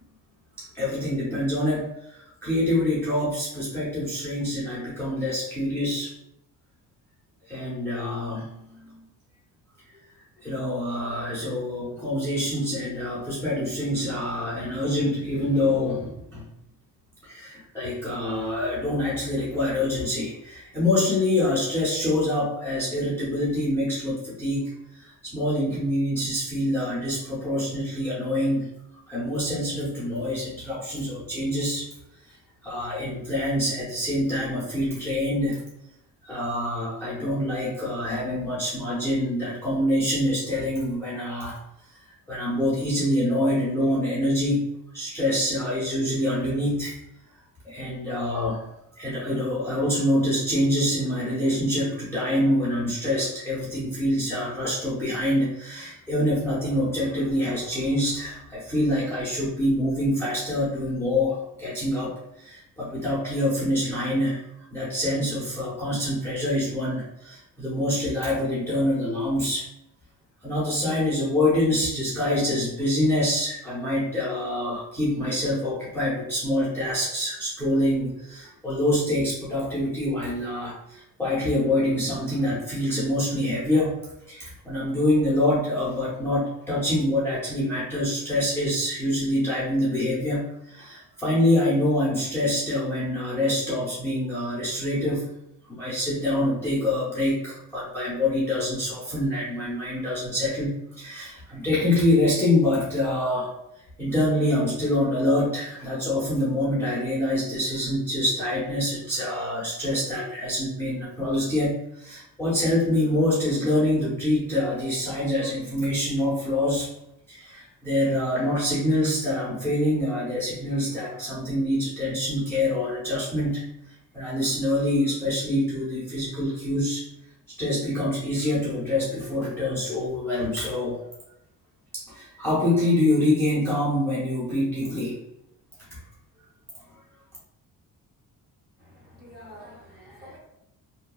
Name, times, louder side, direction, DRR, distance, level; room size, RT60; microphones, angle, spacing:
voice 1, 0.7-6.1 7.5-9.0 10.4-16.4 17.2-28.8 29.1-31.9 32.6-35.7 36.2-41.6 42.3-44.7 44.9-46.9 47.6-48.6 49.0-69.7 70.4-84.0 84.3-95.3 95.7-103.5 104.0-116.9 117.3-123.6 124.1-127.0 127.6-131.0 131.9-135.2, left 1 dB, 5° left, -8 dB, 0.7 m, -25 dB
voice 2, 138.8-140.4, equal, 30° right, -5 dB, 1.0 m, -47 dB
2.7 x 2.2 x 2.2 m, 0.84 s
cardioid pair, 125°, 35 cm